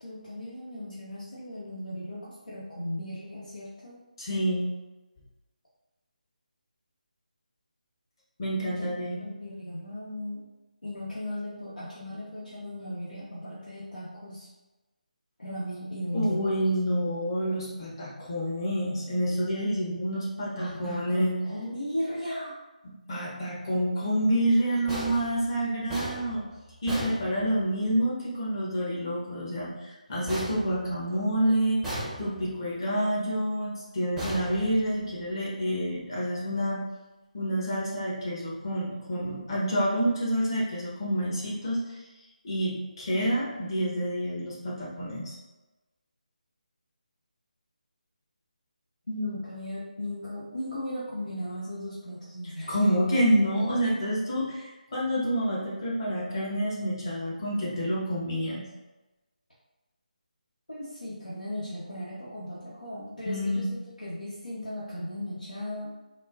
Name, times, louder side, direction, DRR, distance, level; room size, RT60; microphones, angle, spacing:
voice 1, 0.0-4.0 8.6-8.8 9.2-10.4 10.8-14.5 15.4-16.5 20.5-22.5 49.1-53.0 60.7-65.9, left 1 dB, 85° left, -10 dB, 1.0 m, -36 dB
voice 2, 4.2-4.7 8.4-9.2 16.1-21.3 23.1-26.4 26.8-36.8 37.3-42.0 42.4-45.4 52.7-58.6 63.2-63.7, equal, 35° left, -6 dB, 0.9 m, -28 dB
sound 1, 24.9-27.9 30.3-31.4 31.8-32.7 34.2-35.3, right 1 dB, 5° right, 0.6 m, -37 dB
4.2 x 2.1 x 2.4 m, 1.1 s
figure-of-eight pair, 160°, 5 cm